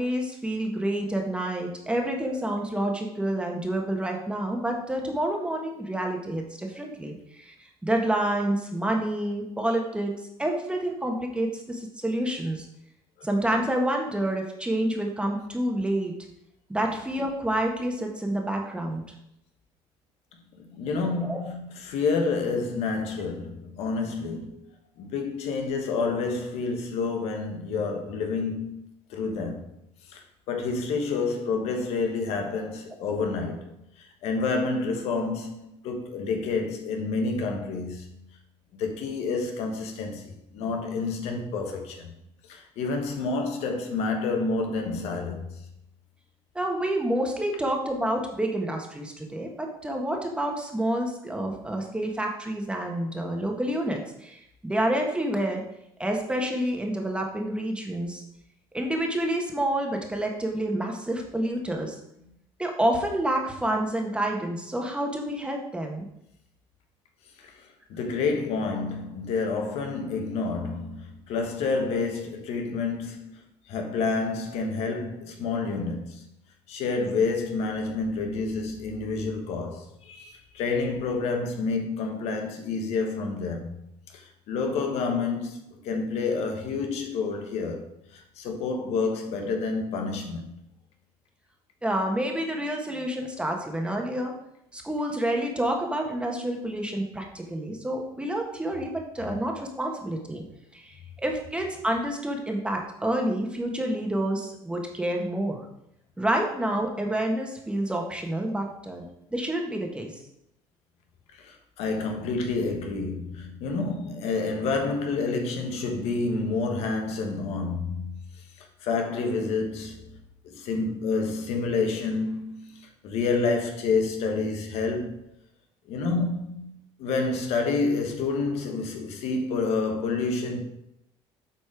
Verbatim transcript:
Days feel great at night. Everything sounds logical and doable right now, but uh, tomorrow morning reality hits differently. Deadlines, money, politics, everything complicates the s- solutions. Sometimes I wonder if change will come too late. That fear quietly sits in the background. You know, fear is natural, honestly. Big changes always feel slow when you're living through them. But history shows progress rarely happens overnight. Environment reforms took decades in many countries. The key is consistency, not instant perfection. Even small steps matter more than silence. Now, we mostly talked about big industries today, but uh, what about small sc- uh, uh, scale factories and uh, local units? They are everywhere, especially in developing regions. Individually small, but collectively massive polluters. They often lack funds and guidance, so how do we help them? The great point, they are often ignored. Cluster based treatments ha- plans can help small units. Shared waste management reduces individual costs. Training programs make compliance easier from them. Local governments can play a huge role here. Support works better than punishment. Yeah, maybe the real solution starts even earlier. Schools rarely talk about industrial pollution practically, so we learn theory but uh, not responsibility. If kids understood impact early, future leaders would care more. Right now, awareness feels optional, but uh, this shouldn't be the case. I completely agree. You know, e- environmental election should be more hands-on. Factory visits, sim, uh, simulation, real-life case studies help. You know, when study students see po- uh, pollution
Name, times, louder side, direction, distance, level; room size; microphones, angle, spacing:
voice 1, 0.0-7.5 7.8-10.1 10.4-12.6 13.2-16.1 16.7-19.0 21.2-21.4 46.5-55.6 56.0-58.2 58.7-62.0 62.6-66.1 91.8-94.3 94.7-100.4 100.7-105.6 106.2-109.1 109.3-110.1, right 1 dB, 10° right, 1.5 m, -28 dB
voice 2, 20.6-24.6 25.0-28.8 29.1-29.6 30.1-38.1 38.8-42.1 42.5-45.6 67.4-73.3 73.7-76.3 76.7-83.8 84.1-87.8 88.1-90.5 111.3-118.2 118.6-120.1 120.5-125.2 125.9-130.6, left 4 dB, 75° left, 1.3 m, -29 dB
8.1 x 4.2 x 4.9 m
cardioid pair, 100°, 11 cm